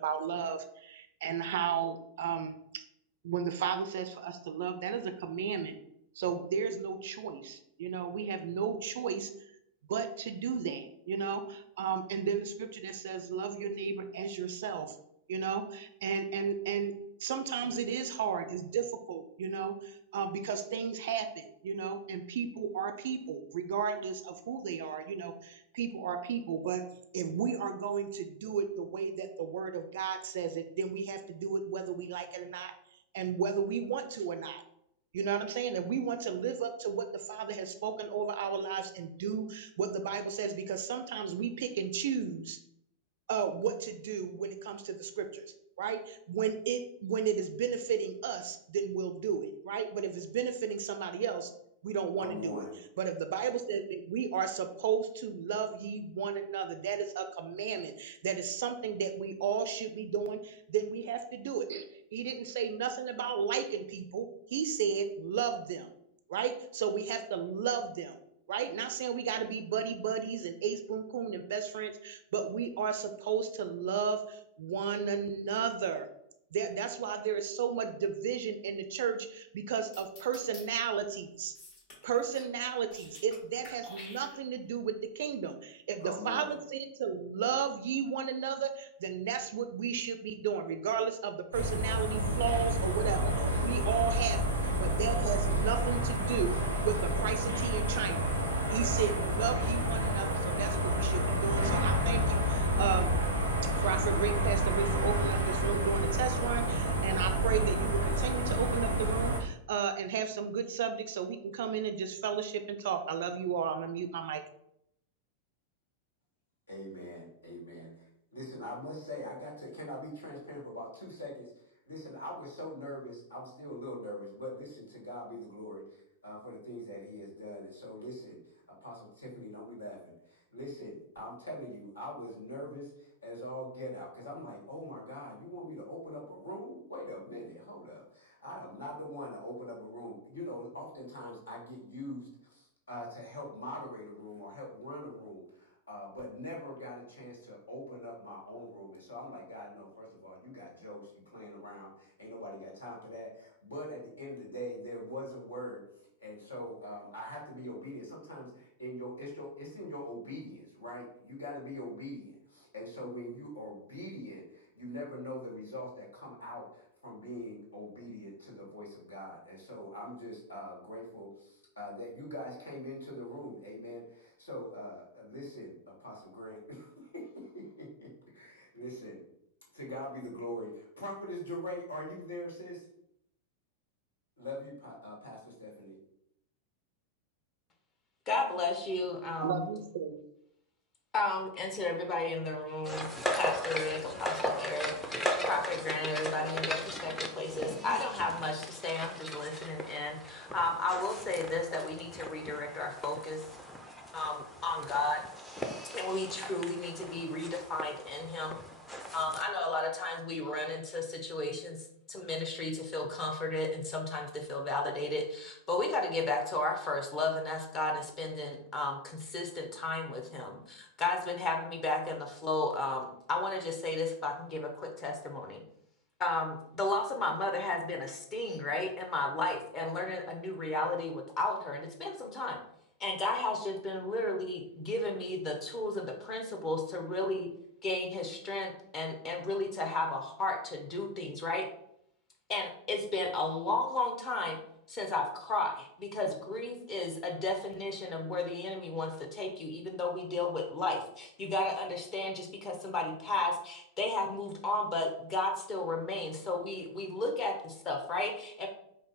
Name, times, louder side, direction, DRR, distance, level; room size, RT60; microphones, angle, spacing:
voice 1, 0.0-2.8 3.2-5.8 6.2-9.3 9.9-14.9 15.3-16.9 17.2-26.8 27.1-32.7 33.1-34.6 35.1-42.6 43.3-51.5 51.8-52.6 53.0-61.8 62.1-64.3 64.5-65.9 66.3-68.2 68.5-76.1 76.5-81.5 82.0-98.3 98.7-103.1 103.6-114.4 189.4-190.2, right 7 dB, 60° right, 9 dB, 0.4 m, -34 dB
voice 2, 52.2-52.7 86.0-86.6 116.7-118.0 118.3-121.5 121.9-155.8 156.2-179.2 179.7-182.8 184.4-186.0, left 1 dB, 70° left, -2 dB, 1.4 m, -43 dB
sound 1, 79.9-80.6 81.6-82.5 82.8-83.4 83.6-84.7, left 2 dB, 45° left, 1.5 m, -49 dB
sound 2, 91.5-109.4, right 1 dB, 90° left, 0.8 m, -29 dB
voice 3, 188.3-189.6 191.1-193.1 193.3-203.5 204.1-205.2 205.9-208.6 209.1-211.8 212.1-225.6 226.2-232.6 233.0-237.5 237.8-241.7 242.5-244.6 244.9-258.7, left 2 dB, 30° left, 2 dB, 0.9 m, -34 dB
sound 3, 192.8-209.4, equal, 5° left, 0.5 m, -39 dB
4.9 x 2.0 x 3.9 m, 0.73 s
figure-of-eight pair, 90°, 0 cm